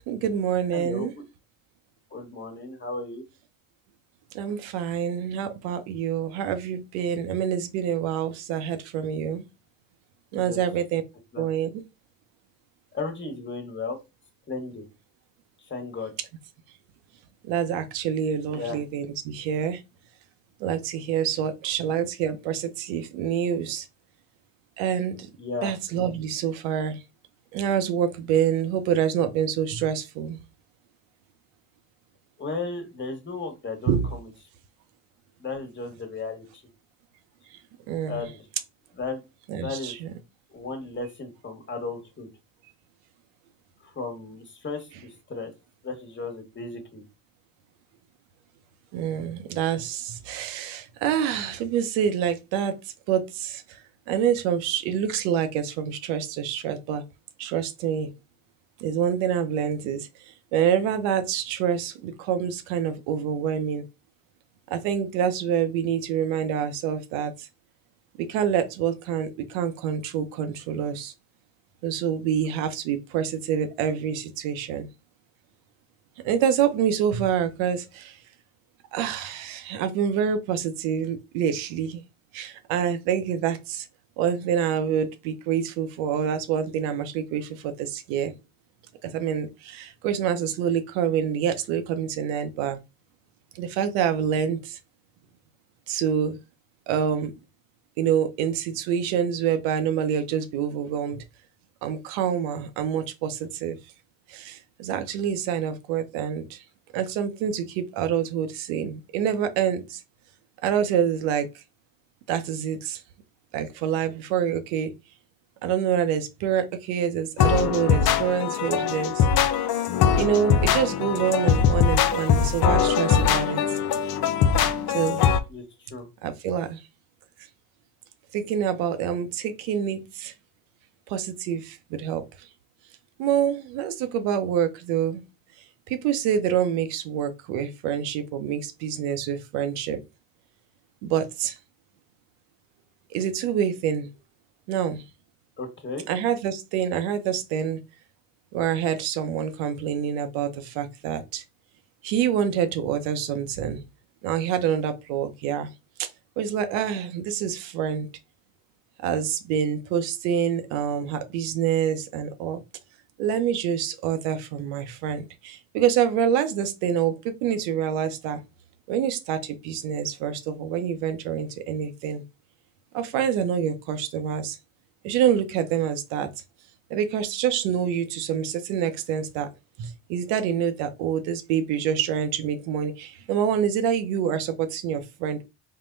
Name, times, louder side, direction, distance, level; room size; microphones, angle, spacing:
voice 1, 0.1-1.1 4.3-9.4 10.3-11.0 11.4-11.8 17.4-19.8 20.6-23.9 24.8-25.3 25.6-27.0 27.5-30.4 33.9-34.1 37.5-37.6 37.9-38.3 39.5-40.1 48.9-53.8 54.1-57.0 57.4-58.1 58.8-63.9 64.7-67.5 68.2-71.1 71.8-74.9 76.2-78.2 78.9-82.0 82.3-83.9 84.2-88.3 89.0-92.8 93.5-94.8 95.9-96.4 96.9-97.3 98.0-101.2 101.8-103.8 104.3-106.6 106.9-110.0 110.6-111.6 112.3-113.0 113.5-114.9 115.6-119.3 120.2-123.6 124.9-125.3 126.2-126.8 128.3-130.3 131.1-132.5 133.2-135.2 135.9-140.0 141.0-141.6 143.1-144.1 144.7-145.0 146.1-147.8 148.5-151.4 152.0-153.8 154.2-155.7 156.0-156.1 156.4-158.1 159.0-162.6 163.2-168.4 168.9-172.2 172.9-174.6 175.0-176.3 176.9-179.5 179.8-185.5, right 8 dB, 75° right, 0.9 m, -26 dB
voice 2, 0.7-1.1 2.1-3.2 10.3-10.7 11.3-11.4 12.9-14.0 14.5-14.9 15.7-16.1 18.5-18.8 25.4-25.7 32.4-34.3 35.4-36.6 38.0-38.4 38.9-39.2 39.6-39.9 40.5-42.3 43.8-45.5 45.8-47.0 125.5-126.1 145.6-146.1, left 3 dB, 25° left, 1.4 m, -35 dB
sound 1, 117.4-125.4, left 7 dB, 50° left, 0.7 m, -22 dB
3.8 x 2.2 x 3.9 m
hypercardioid pair, 70°, 46 cm